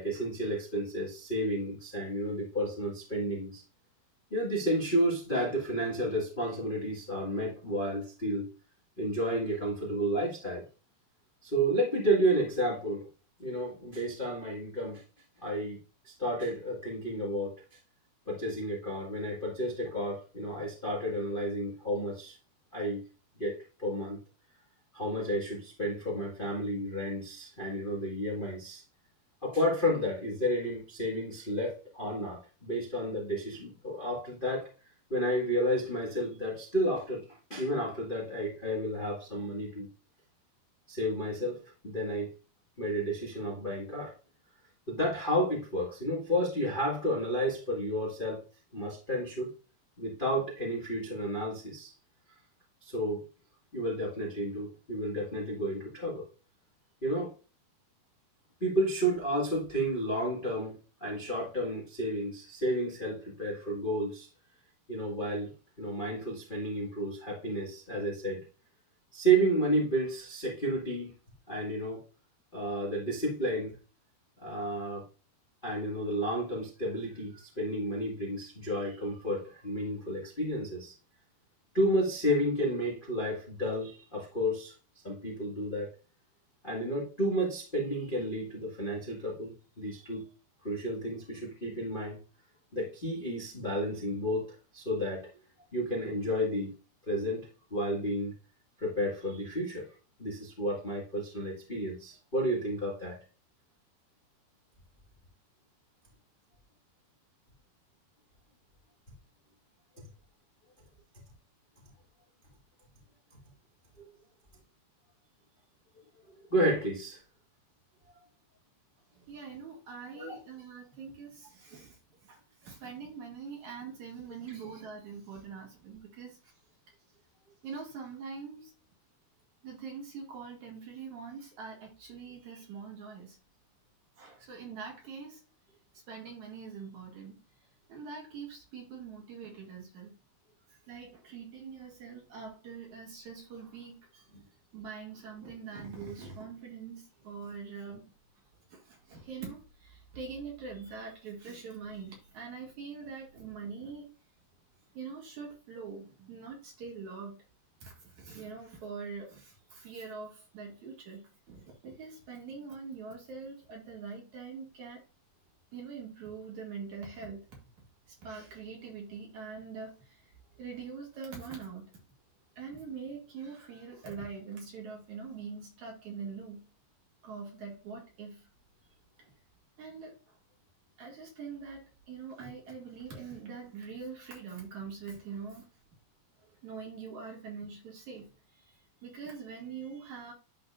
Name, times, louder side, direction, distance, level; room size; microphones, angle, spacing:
voice 1, 0.0-3.6 4.3-8.5 9.0-10.6 11.4-13.1 13.4-15.0 15.4-15.8 16.0-17.5 18.2-22.4 22.7-23.0 23.4-24.2 24.9-28.8 29.4-34.7 35.1-37.2 37.5-39.9 40.9-42.3 42.8-44.1 44.9-48.4 48.7-49.5 50.0-51.9 52.8-53.2 53.7-56.2 57.0-57.3 58.6-64.3 64.9-68.4 69.1-71.1 71.5-72.0 72.5-73.8 74.4-75.0 75.6-80.9 81.7-84.7 85.0-85.9 86.6-90.2 90.6-92.2 92.7-94.5 94.7-95.3 95.7-96.7 97.1-98.3 98.8-99.9 100.2-103.2 116.5-117.2 120.1-120.3 132.5-132.6, right 1 dB, 30° left, 0.9 m, -31 dB
voice 2, 119.1-122.0 122.2-126.4 127.6-128.7 129.6-133.4 134.2-135.4 136.1-137.4 137.9-140.1 140.9-144.2 144.7-148.0 148.7-154.1 154.9-157.4 157.8-165.0 165.7-167.4 168.2-170.2 170.6-171.9 172.6-176.6 177.2-178.4 179.8-180.1 181.0-185.7 186.6-188.3 189.0-190.3, right 5 dB, 50° right, 3.1 m, -43 dB
11.5 x 4.3 x 2.5 m
omnidirectional pair, 4.8 m